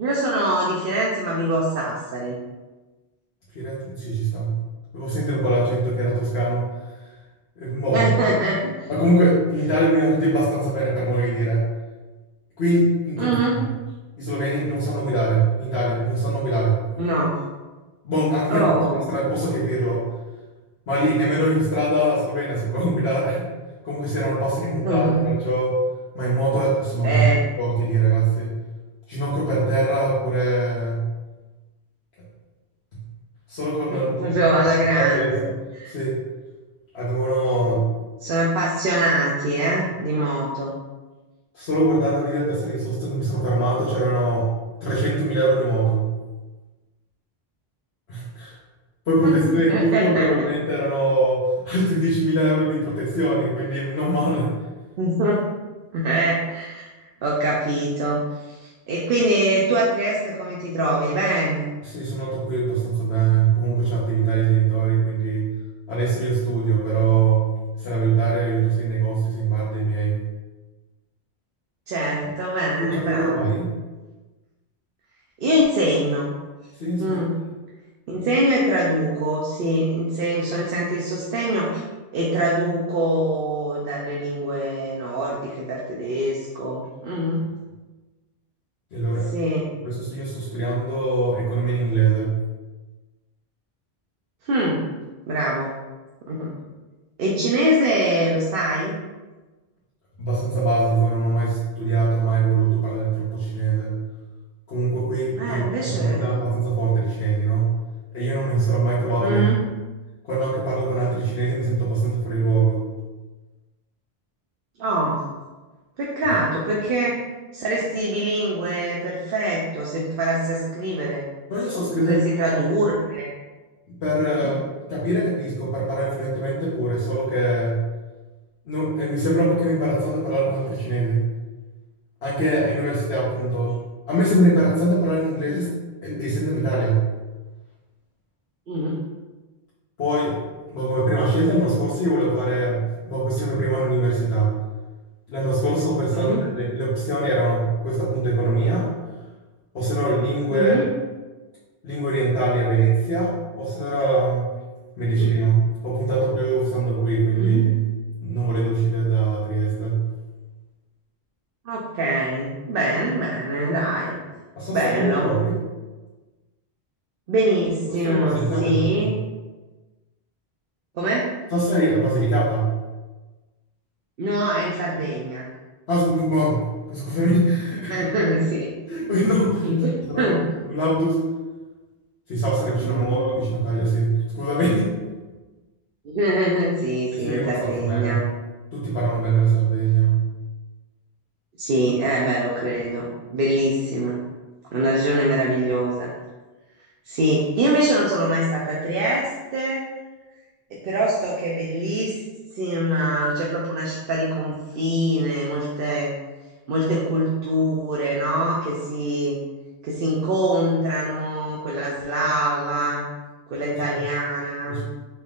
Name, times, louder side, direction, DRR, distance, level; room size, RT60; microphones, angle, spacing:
voice 1, 0.0-2.4 7.9-8.9 13.2-13.6 17.0-17.3 18.5-19.1 24.6-25.2 27.0-27.4 33.9-35.4 35.7-35.9 38.2-40.7 49.2-49.4 49.7-50.3 55.0-55.4 55.9-61.7 71.9-73.5 75.4-76.3 77.0-77.3 78.1-81.8 82.1-87.4 89.3-89.7 94.4-94.8 95.3-95.7 96.3-96.5 97.2-98.9 105.4-106.3 109.2-109.6 114.8-115.2 116.0-117.1 117.5-121.2 122.0-123.3 124.4-124.5 138.7-139.0 146.1-146.4 150.5-150.9 155.1-155.3 157.4-157.6 161.7-164.2 164.7-165.3 167.3-169.1 171.0-171.3 174.2-175.5 177.9-178.7 179.6-179.8 180.2-180.4 182.8-183.3 186.0-188.2 191.6-194.2 194.7-196.1 197.0-199.8 200.7-202.1 202.5-206.1 206.7-209.4 209.8-213.1 213.5-214.8, right 1 dB, 65° right, -3 dB, 0.8 m, -23 dB
voice 2, 3.5-4.6 4.9-6.7 7.6-8.1 8.9-11.6 12.6-13.6 14.2-16.8 18.0-18.7 19.1-20.0 20.9-23.5 23.8-25.8 26.1-27.3 27.6-28.6 29.1-31.1 32.9-33.0 33.5-34.3 35.0-35.5 35.9-36.2 36.9-37.9 41.5-44.5 44.8-46.1 48.1-48.6 49.1-54.5 61.8-65.5 65.9-67.5 67.8-70.2 72.8-73.7 76.8-77.2 88.9-89.3 89.8-92.4 100.2-104.0 104.7-107.8 108.1-109.6 110.2-112.9 121.5-122.2 122.5-122.6 123.9-124.6 124.9-127.8 128.7-131.2 132.2-133.7 134.1-135.7 136.0-137.1 140.0-140.4 140.7-144.5 145.3-148.9 149.7-150.9 151.8-154.5 155.0-157.9 158.2-160.1 164.6-165.6 167.9-169.2 171.5-172.8 174.9-175.0 175.9-178.0 178.9-179.7 180.1-181.2 182.3-184.9 187.1-188.3 188.7-190.3 213.6-214.0 214.7-214.9, right 2 dB, 85° left, -9 dB, 1.2 m, -22 dB
4.2 x 3.6 x 2.4 m, 1.2 s
omnidirectional pair, 1.1 m